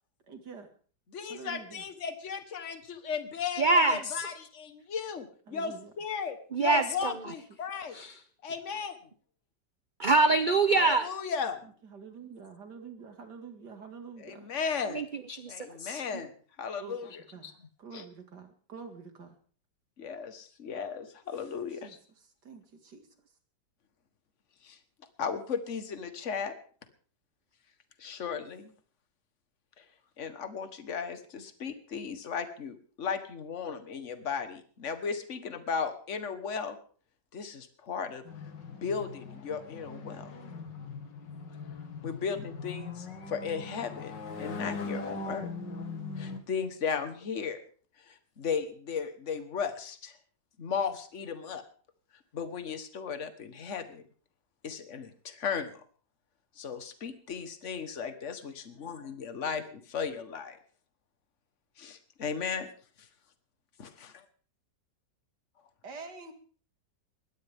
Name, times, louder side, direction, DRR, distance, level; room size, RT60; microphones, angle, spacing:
voice 1, 0.3-0.7 1.3-1.8 5.5-5.9 11.6-14.5 16.8-17.5 17.8-19.3 21.8-23.0 65.8-66.3, right 5 dB, 70° right, 6 dB, 2.8 m, -47 dB
voice 2, 1.1-8.0 8.4-9.0 10.8-11.6 14.2-15.0 15.5-16.3 16.6-17.5 17.9-18.0 20.0-22.0 24.6-24.8 25.2-26.6 28.0-28.7 30.2-36.8 37.3-38.2 38.8-40.3 42.0-44.1 44.4-45.5 46.2-47.6 48.4-50.1 50.6-51.6 52.3-54.0 54.6-55.7 56.6-58.5 58.8-60.6 61.8-62.7 63.8-64.1, left 6 dB, 45° left, 9 dB, 1.7 m, -36 dB
voice 3, 3.6-4.3 6.5-7.2 7.9-8.2 10.0-11.1 14.9-15.5 15.8-16.0, right 3 dB, 45° right, 10 dB, 0.6 m, -25 dB
sound 1, 38.2-46.4, left 4 dB, 80° left, 2.5 m, -40 dB
21.5 x 16.5 x 3.6 m, 0.43 s
omnidirectional pair, 1.9 m